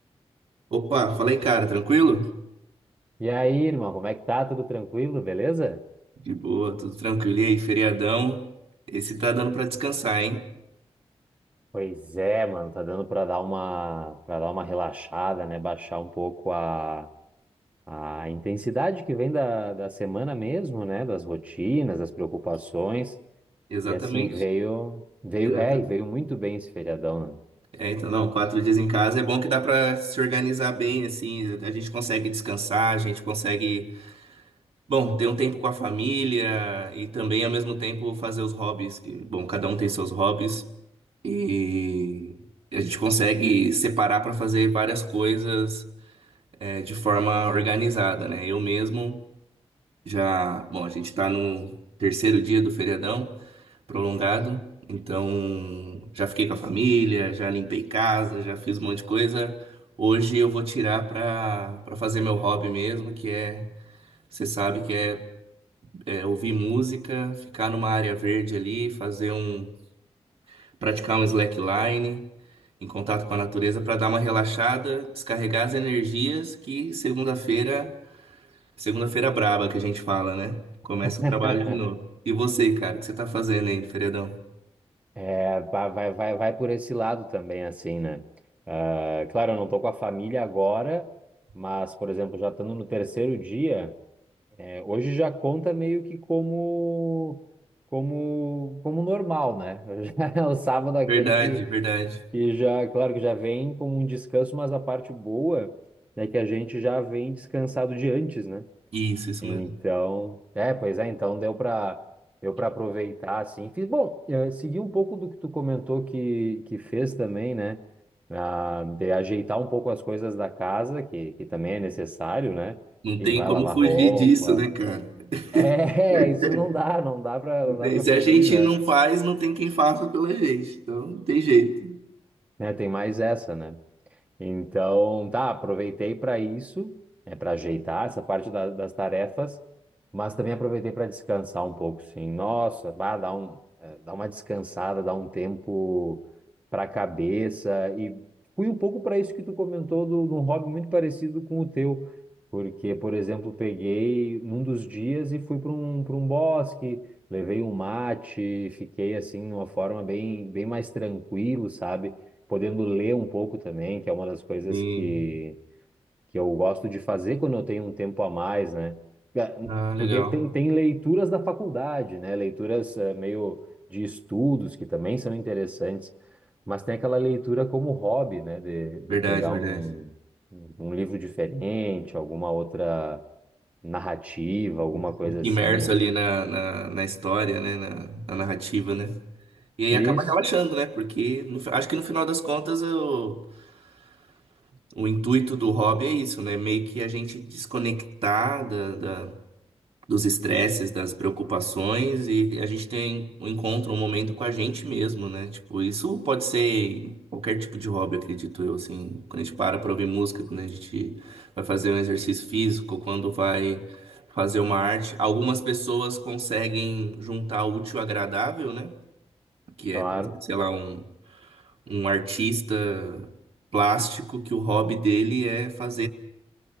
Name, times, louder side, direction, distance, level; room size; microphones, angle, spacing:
voice 1, 0.7-2.3 6.2-8.4 8.9-10.5 23.7-24.4 25.4-25.8 27.7-34.2 34.9-40.6 41.2-42.4 42.7-45.8 46.6-49.2 50.0-53.5 53.9-63.7 64.3-65.3 65.9-69.7 70.5-72.3 72.8-77.9 78.8-82.0 82.2-84.4 101.1-102.2 108.9-109.7 123.0-125.7 126.1-126.7 127.6-132.0 164.7-165.2 169.7-170.4 179.1-179.8 184.9-189.2 189.8-193.4 194.9-199.3 200.1-218.9 219.8-220.1 220.5-221.1 221.9-223.3 223.7-226.1, right 4 dB, 65° right, 1.6 m, -25 dB
voice 2, 3.2-5.8 11.7-17.1 17.9-23.1 23.8-27.4 81.0-81.8 85.2-88.2 88.7-91.1 91.5-93.9 94.6-97.4 97.9-101.6 102.3-105.7 106.2-108.7 109.4-112.0 112.4-117.8 118.3-122.8 123.2-124.6 125.5-128.7 132.6-133.8 134.4-137.0 137.3-139.6 140.1-146.2 146.7-148.2 148.6-152.1 152.5-157.0 157.3-162.1 162.5-165.6 166.3-169.0 169.3-173.6 173.9-176.1 176.7-180.1 180.5-183.2 183.8-185.9 189.9-190.3 219.9-220.3, right 2 dB, 15° right, 0.8 m, -27 dB
27.0 x 21.0 x 6.1 m
wide cardioid pair, 155°, 11 cm